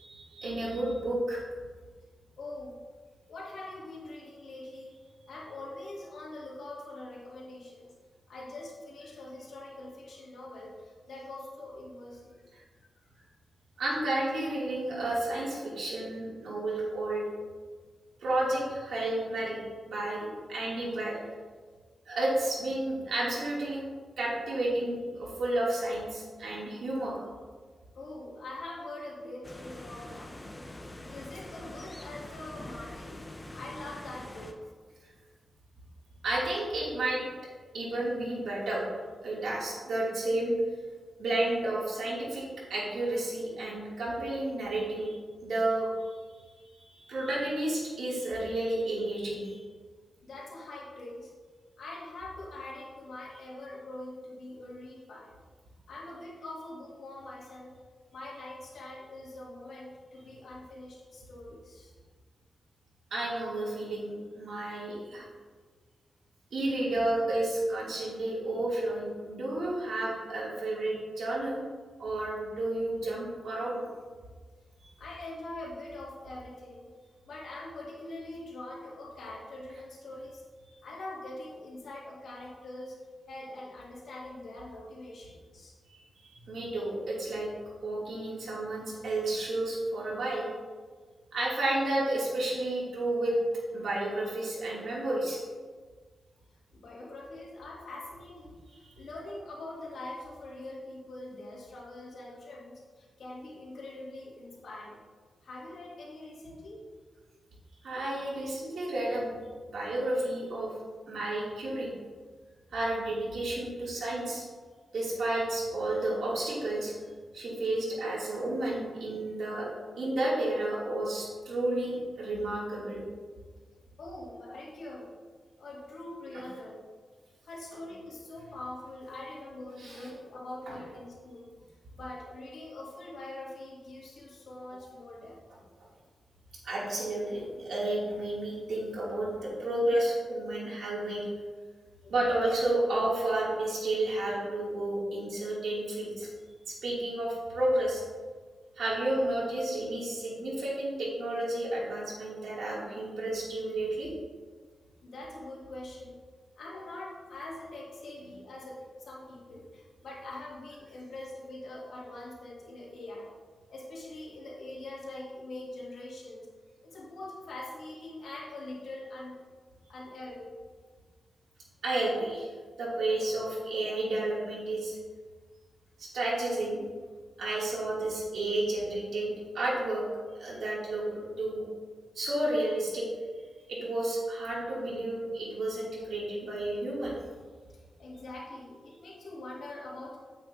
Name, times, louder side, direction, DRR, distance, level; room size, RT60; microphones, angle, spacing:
voice 1, 0.0-1.4 12.5-12.6 13.8-17.2 18.2-19.6 19.9-21.2 22.1-23.8 24.2-27.2 36.2-37.2 37.7-38.8 39.2-40.5 41.2-42.4 42.7-45.1 45.4-49.6 63.1-65.2 66.5-71.6 72.0-73.8 74.8-74.9 85.9-87.5 87.8-90.5 91.3-93.4 93.7-95.4 98.8-98.9 107.8-109.4 109.7-110.7 111.1-111.9 112.7-114.4 114.9-116.9 117.3-119.7 120.0-123.0 129.8-130.0 130.7-130.8 136.6-141.2 142.1-146.3 146.7-148.0 148.8-154.1 171.8-172.5 172.8-175.0 176.0-176.8 177.4-180.0 180.4-181.6 182.1-183.1 183.7-187.1, right 1 dB, 80° right, -5 dB, 2.7 m, -31 dB
voice 2, 2.4-2.8 3.3-4.9 5.3-7.9 8.3-12.4 27.9-30.4 31.0-34.7 50.2-51.3 51.8-55.4 55.9-57.7 58.1-61.9 75.0-76.9 77.3-80.4 80.8-83.0 83.3-85.7 96.7-105.0 105.4-106.9 124.0-125.1 125.6-126.8 127.4-131.5 131.9-135.4 155.0-156.2 156.5-163.3 163.7-166.5 166.8-169.4 169.9-170.6 188.0-190.2, left 2 dB, 80° left, -5 dB, 2.5 m, -43 dB
sound 1, 29.4-34.5, left 1 dB, 20° left, 0.9 m, -44 dB
9.3 x 8.5 x 2.8 m, 1.5 s
cardioid pair, 80°, 0 cm